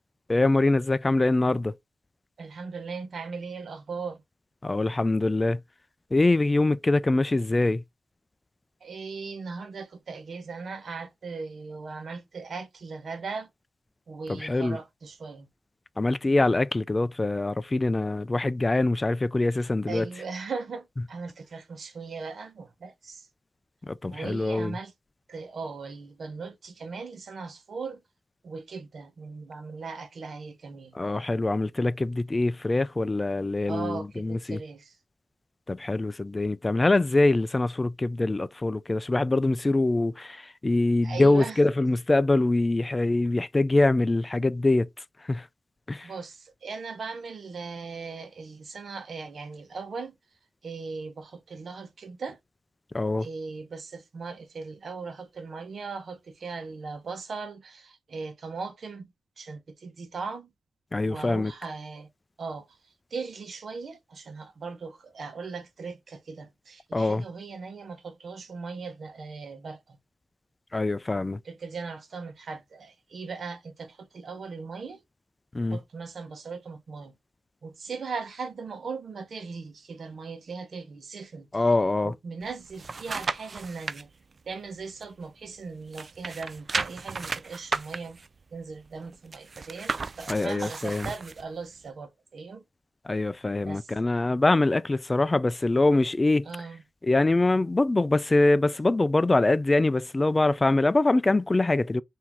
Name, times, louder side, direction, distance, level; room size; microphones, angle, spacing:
voice 1, 0.3-1.7 4.6-5.6 6.1-7.8 14.3-14.8 16.0-20.1 23.8-24.8 30.9-34.6 35.7-44.9 45.2-45.5 45.9-46.1 52.9-53.3 60.9-61.5 66.9-67.2 70.7-71.4 75.5-75.8 81.5-82.1 90.3-91.1 93.0-96.5 97.0-102.0, left 2 dB, 25° left, 0.3 m, -24 dB
voice 2, 2.4-4.2 8.8-13.5 14.1-15.5 19.9-23.3 24.1-24.9 25.3-28.0 28.4-31.0 33.6-34.9 41.0-41.6 46.0-50.1 50.6-52.4 53.2-59.1 59.4-60.5 61.1-62.1 62.4-62.7 63.1-70.0 71.4-75.0 75.7-77.1 77.6-81.6 82.0-84.1 84.5-88.2 88.5-92.6 93.6-93.9 96.5-96.8, right 4 dB, 65° right, 0.9 m, -38 dB
sound 1, 82.4-84.0 84.5-85.6 85.9-91.4 91.9-92.0, right 4 dB, 50° right, 0.3 m, -34 dB
3.6 x 2.7 x 4.4 m
cardioid pair, 70°, 0 cm